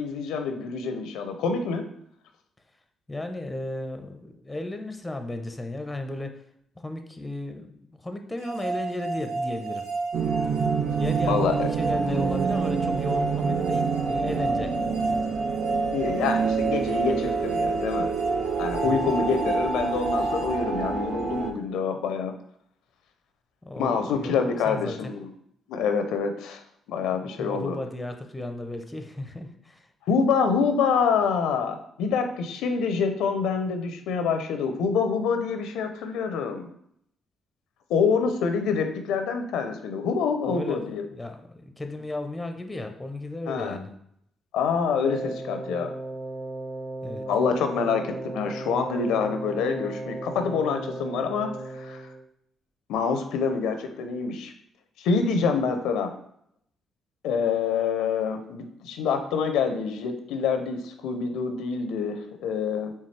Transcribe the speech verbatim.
İzleyeceğim ve güleceğim inşallah. Komik mi? Yani e, eğlenirsin abi bence sen ya. Hani böyle komik e, komik demiyorum ama eğlenceli diye, diyebilirim. Yer yer Vallahi komik şeyler de olabilir ama öyle çok yoğun komedi değil. E, eğlence. Yani işte geceyi geçirtir yani, değil mi? Hani uykumu getirir, ben de ondan sonra uyurum yani. Yoruldum bugün de bayağı. Mazlum Kilali kardeşim. Evet evet. Bayağı bir şey oldu. Huba diye artık rüyanda belki. Huba huba. Bir dakika, şimdi jeton bende düşmeye başladı. Huba huba diye bir şey hatırlıyorum. O onu söylediği repliklerden bir tanesi miydi? Huba huba öyle, huba diye. Ya kedi miyav miyav gibi ya. onunki de öyle ha. Yani. Aa öyle ses çıkartıyor ya. Evet. Allah çok merak ettim. Yani şu anda bile hani böyle görüşmeyi kapatıp onu açasım var ama mouse planı gerçekten iyiymiş. Şeyi diyeceğim ben sana. Ee, şimdi aklıma geldi. Jetgiller değil, Scooby-Doo değildi. Ee,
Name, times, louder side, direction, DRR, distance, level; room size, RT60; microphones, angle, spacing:
voice 1, 0.0-1.8 10.7-10.9 11.3-11.7 15.9-18.1 18.6-22.4 23.8-25.3 25.7-26.6 26.9-27.8 30.1-36.7 37.9-41.0 43.5-43.8 44.5-45.9 47.3-52.1 52.9-54.5 55.0-56.1 57.2-62.9, left 5 dB, 90° left, 6 dB, 0.5 m, -26 dB
voice 2, 3.1-6.4 6.8-9.8 11.0-15.2 18.8-19.0 23.6-24.4 24.6-25.1 27.0-29.9 40.4-43.9 47.0-47.3, left 2 dB, 10° left, 6 dB, 0.6 m, -35 dB
sound 1, 8.4-21.4, right 2 dB, 80° right, 1.0 m, -30 dB
sound 2, 10.1-21.5, right 6 dB, 50° right, 0.5 m, -28 dB
Wind instrument woodwind instrument, 44.9-52.2, right 2 dB, 20° right, 1.7 m, -35 dB
4.3 x 3.5 x 3.2 m, 0.71 s
cardioid pair, 90°, 0 cm